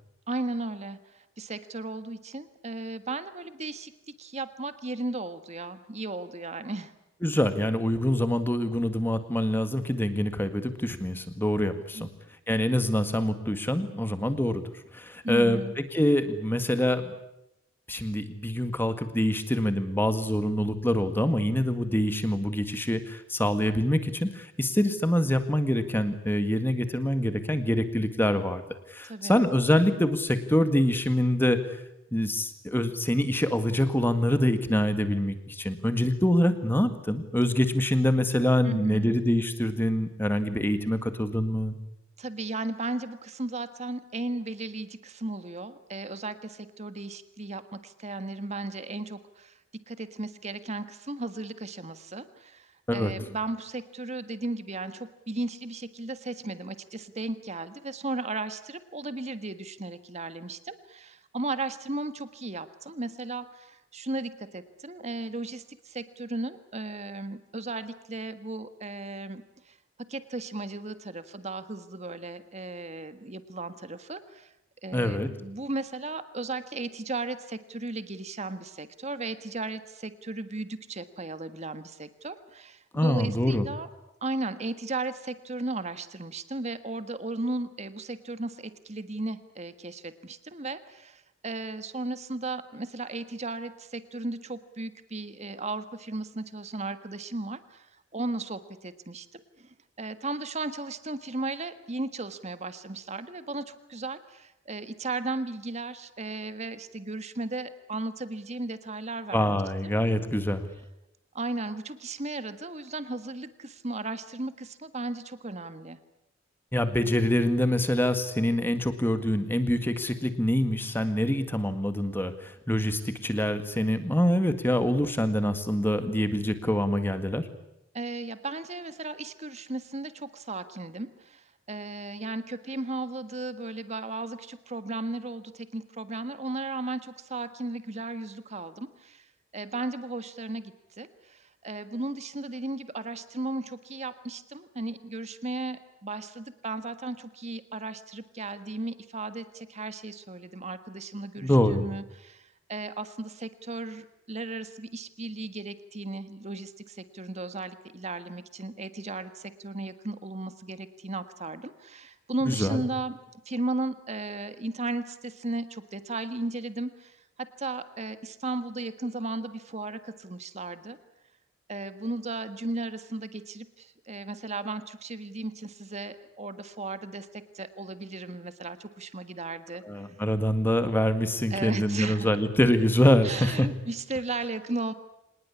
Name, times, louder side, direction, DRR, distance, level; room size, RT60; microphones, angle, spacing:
voice 1, 0.3-6.9 11.9-12.1 15.2-15.7 29.0-29.5 38.6-39.1 42.2-49.6 49.9-69.8 70.1-74.5 74.8-83.9 84.2-97.9 98.1-109.6 111.3-116.0 127.9-139.3 139.5-163.2 163.5-171.0 171.7-180.1 181.5-182.3 183.2-184.9, right 2 dB, 35° right, 12 dB, 1.6 m, -35 dB
voice 2, 7.2-12.1 12.5-14.6 14.9-15.6 15.9-17.1 17.9-28.6 28.9-31.6 32.1-41.8 52.9-53.1 74.9-75.3 82.9-83.7 109.3-110.6 116.7-127.5 151.4-151.8 162.4-162.8 179.8-183.7, left 1 dB, 10° left, 10 dB, 1.9 m, -25 dB
25.5 x 19.5 x 9.9 m, 0.86 s
head